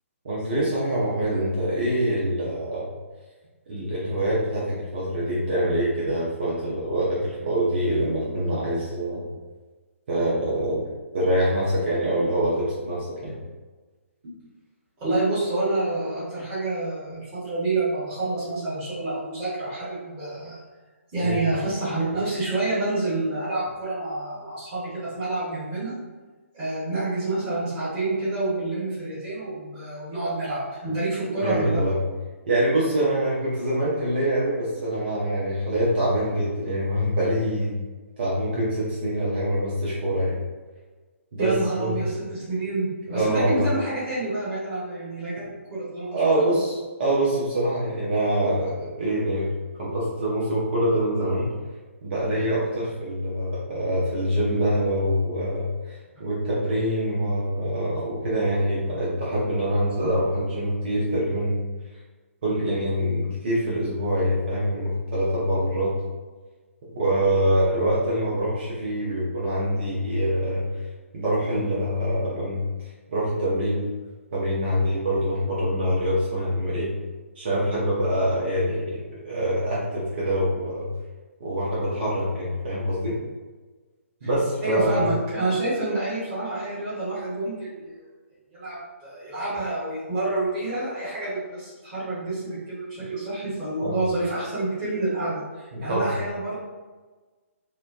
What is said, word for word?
ما قلت ليه صحيح يا ابو حميد، انت ايه ال ال الهوايات بتاعتك الفترة دي؟ بتعمل ايه كده في وقت وقتك الفاضي لما تكون عايز ت- تريح نفسك يعني، او اللي هو تبسط نفسك يعني؟ والله بص، هو انا اكتر حاجه الفتره دي لما بخلص مثلا شغل او مذاكره وحابب مم. يعني افسح عن نفسي شويه، بنزل العب كره مع مع اصحابي كده في ملعب جنبنا. آه، بنحجز مثلا ساعتين كده وبنلم فرقتين وب- وبنقعد نلعب. انت ليك في الكوره ولا جامد لا؟ والله. يعني بص، هو انا كنت زمان كان ليا قوي، بس انا ما يعني حاليا تعبان جدا يعني، ما بقالي بتاع ممكن ست سنين ولا حاجة ما لمستش كورة يعني. يا بس نهار ابيض، ست سنين! بس انت اكيد اه بتعمل حاجه تاني بقى بعيدا عن يعني لا جنب الكوره طالما مش اه بتلعب. بص اه بص بصراحة يعني أنا يعني خلصت موسم الكورة ده من زمان. بقى ليا أكتر في ال- في الجيم بقى و- والتمرين و- وكده يعني. بقيت بحب إن أنا أنزل أروح الجيم كتير، تقريبا كل يعني كتير في الأسبوع يعني، فاهم يعني، ممكن تلات أربع مرات. والوقت اللي ما بروحش فيه بيكون عندي آه، بروح ال آه، بروح التمرين. التمرين عندي برضو بتمرن رياضة اسمها ام ام ايه، عشان بحب ابقى يعني اكتف كده و- وبحب اتحرك يعني، فاهم قصدي؟ بس ف ايوه فاهمك. انا شايف ان اي بصراحه اي رياضه الواحد ممكن ي- يعني يلعب يلعبها او يتمرن بيها، اي حاجه بت بس بتحرك جسمك كده بشكل صحي، فالموضوع ظريف احسن بكتير من القعده. يعني انا طبعا. احيانا برضه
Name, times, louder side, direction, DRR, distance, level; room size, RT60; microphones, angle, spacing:
voice 1, 0.2-2.9 3.7-9.2 10.1-10.8 11.1-13.4 21.2-21.4 31.4-32.0 32.5-37.7 38.2-40.4 41.3-41.5 41.8-42.0 43.1-43.7 46.1-49.5 49.8-51.5 52.0-61.6 62.4-65.9 67.0-70.6 71.1-72.6 73.1-73.8 74.3-76.9 77.4-80.9 81.4-83.2 84.2-85.1 93.8-94.0 95.7-96.1, right 1 dB, 45° right, -7 dB, 0.7 m, -25 dB
voice 2, 15.0-20.6 21.1-25.9 26.5-31.8 41.4-46.5 56.1-56.2 84.6-88.0 88.5-96.6, right 2 dB, 25° right, -11 dB, 1.1 m, -28 dB
3.1 x 2.1 x 2.5 m, 1.3 s
figure-of-eight pair, 130°, 8 cm